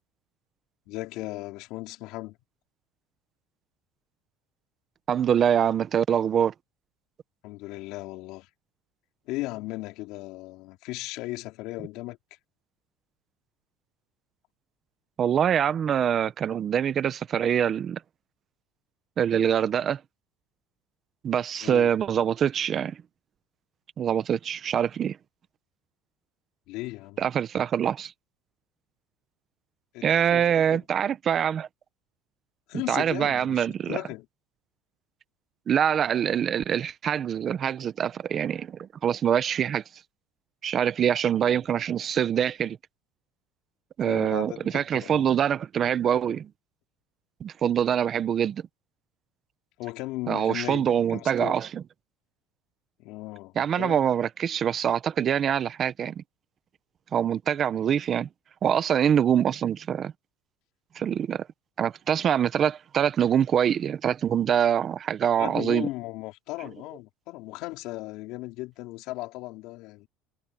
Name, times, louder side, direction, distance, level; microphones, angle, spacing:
voice 1, 0.9-2.4 7.4-8.5 9.3-12.2 21.6-21.9 26.7-27.2 29.9-30.8 32.7-34.2 44.0-45.2 49.8-51.6 53.0-54.1 65.4-70.1, left 19 dB, 65° left, 4.6 m, -36 dB
voice 2, 5.1-6.5 15.2-18.0 19.2-20.0 21.2-23.0 24.0-25.2 27.2-28.1 30.0-31.7 32.9-34.0 35.7-39.8 40.6-42.8 44.0-46.5 47.4-48.6 50.3-51.8 53.5-56.2 57.1-58.3 58.6-60.1 60.9-61.5 61.8-65.9, right 9 dB, 35° right, 1.2 m, -24 dB
supercardioid pair, 120°, 0 cm